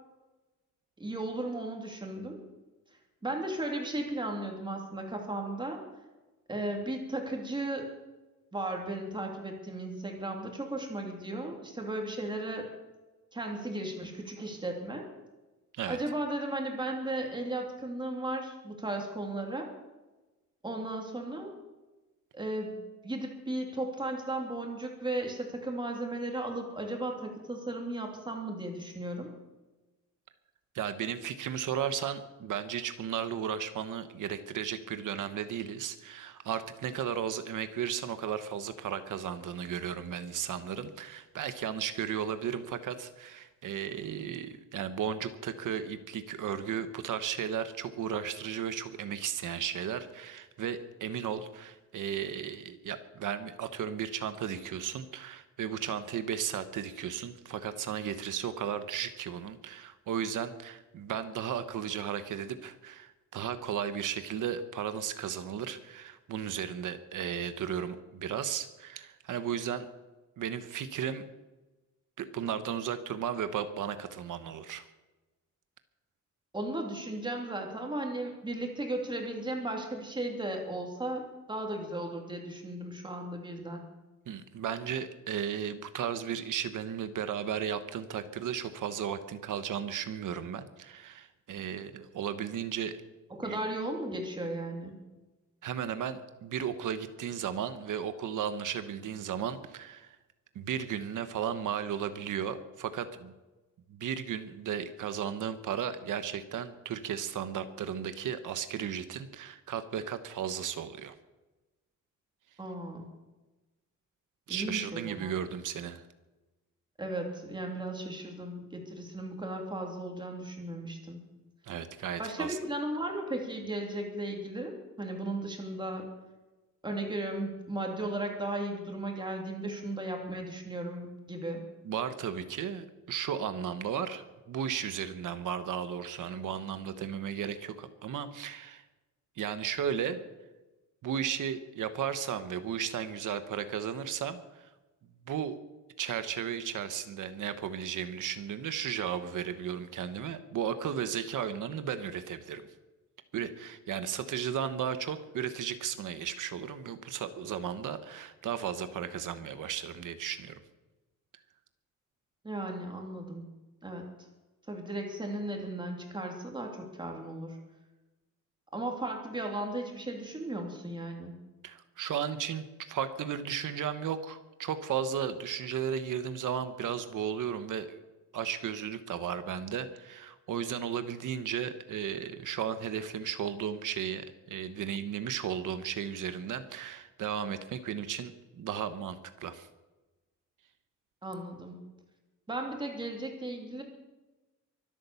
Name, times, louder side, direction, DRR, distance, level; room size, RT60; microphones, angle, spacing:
voice 1, 1.0-2.4 3.2-5.8 6.5-7.9 8.5-12.7 13.3-15.0 15.9-19.7 20.6-21.5 22.3-29.3 76.5-83.8 93.3-95.0 112.6-113.1 114.5-115.3 117.0-121.2 122.2-126.1 126.8-131.6 162.4-163.4 163.8-164.1 164.7-167.6 168.7-171.3 191.2-191.8 192.5-193.8, right 1 dB, 15° right, 2 dB, 3.0 m, -36 dB
voice 2, 30.7-69.8 70.4-71.2 72.2-74.9 84.3-93.0 93.4-93.6 95.6-100.2 100.5-103.3 103.9-111.1 114.5-116.0 121.7-122.6 131.8-138.8 139.4-140.2 141.0-144.7 145.3-145.6 146.0-152.6 153.3-160.6 171.6-178.0 178.3-189.7, right 8 dB, 85° right, 11 dB, 1.1 m, -35 dB
23.5 x 8.7 x 7.0 m, 1.1 s
wide cardioid pair, 155°, 30 cm